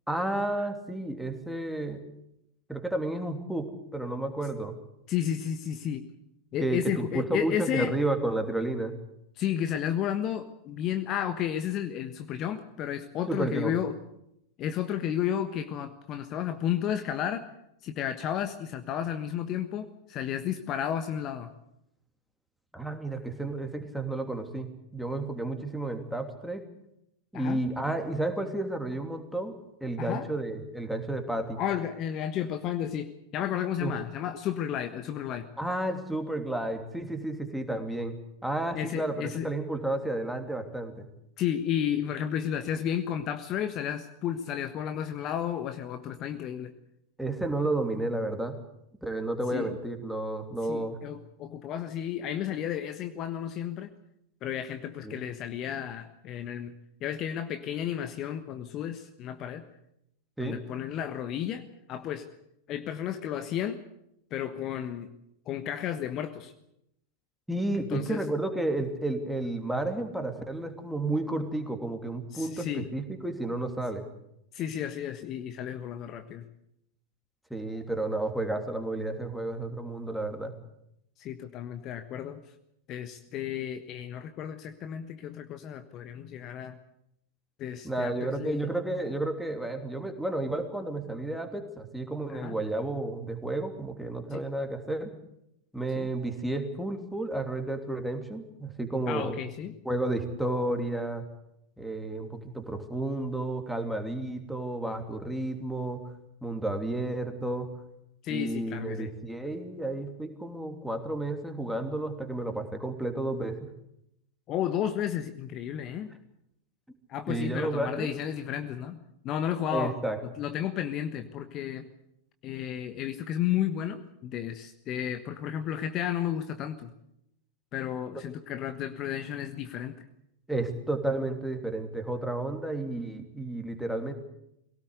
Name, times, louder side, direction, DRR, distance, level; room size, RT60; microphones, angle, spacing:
voice 1, 0.1-2.0 2.7-4.7 6.6-9.0 13.3-13.8 22.7-26.6 27.3-31.6 33.8-33.9 35.6-38.1 38.4-41.0 47.2-48.6 49.0-51.0 55.0-55.2 60.4-60.6 67.5-74.0 77.5-80.5 87.8-95.1 95.7-99.4 99.8-101.2 101.8-106.0 106.4-107.7 108.3-113.7 117.3-118.1 119.7-120.2 130.5-134.1, right 2 dB, ahead, 5 dB, 3.0 m, -32 dB
voice 2, 5.1-6.0 6.5-7.9 9.4-14.0 14.6-17.4 17.8-21.5 27.3-27.6 30.0-30.3 31.6-35.5 38.7-39.5 41.4-46.7 49.5-49.7 50.7-53.9 54.4-56.7 57.0-59.6 60.4-61.6 61.9-62.3 62.7-63.8 64.3-65.1 65.5-66.5 67.7-68.2 72.3-72.8 74.5-76.4 81.2-82.4 82.9-86.8 87.6-88.7 92.3-92.5 94.3-94.4 95.9-96.1 99.1-99.8 108.2-109.1 114.5-116.1 117.1-120.0 120.4-121.9 122.4-126.9 127.7-130.0, left 10 dB, 35° left, 9 dB, 1.3 m, -32 dB
22.0 x 18.0 x 8.1 m, 0.79 s
figure-of-eight pair, 90°, 0 cm